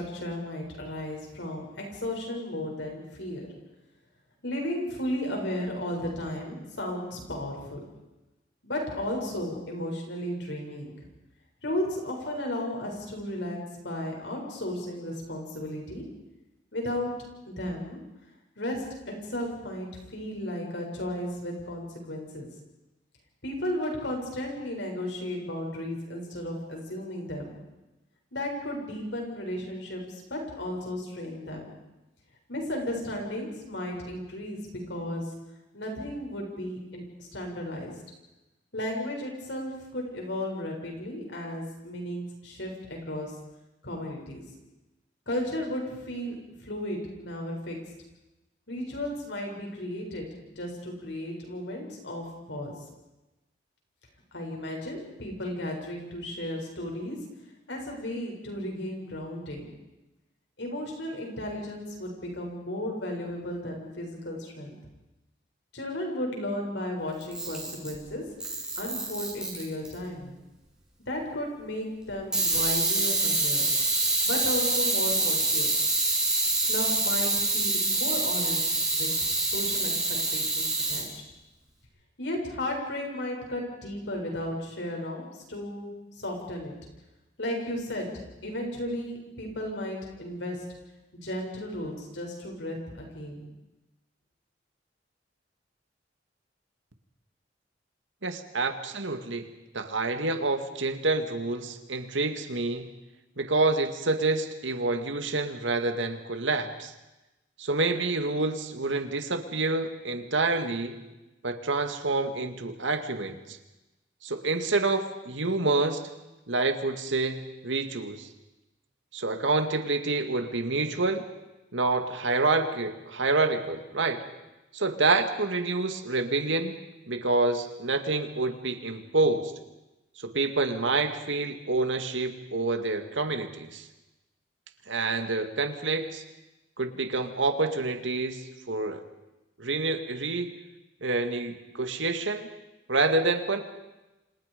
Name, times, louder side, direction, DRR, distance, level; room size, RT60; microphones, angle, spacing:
voice 1, 0.0-3.5 4.4-7.8 8.6-10.9 11.6-16.0 16.7-18.0 18.6-22.5 23.4-27.6 28.3-31.7 32.5-35.3 35.7-37.9 38.7-43.3 43.8-44.4 45.3-47.8 48.7-50.3 50.6-52.7 54.3-57.2 57.7-59.7 60.6-64.7 65.7-68.3 68.8-70.4 71.1-73.7 74.2-75.7 76.7-78.6 78.9-79.1 79.4-79.9 80.3-81.2 82.2-85.9 86.2-86.7 87.4-90.7 91.2-93.5, left 1 dB, 70° left, 0 dB, 7.6 m, -34 dB
Camera, 67.2-68.0 68.4-69.9 72.3-81.0, right 2 dB, 5° right, 7.6 m, -26 dB
voice 2, 98.2-102.9 103.4-106.9 107.6-111.0 111.4-113.6 114.2-116.0 116.5-118.3 119.1-121.3 121.7-124.2 124.7-126.8 127.1-129.5 130.2-133.9 134.9-136.2 136.8-139.0 139.6-140.5 141.0-142.5 142.9-143.6, right 3 dB, 90° right, 7 dB, 2.2 m, -28 dB
30.0 x 26.0 x 5.3 m, 1.0 s
head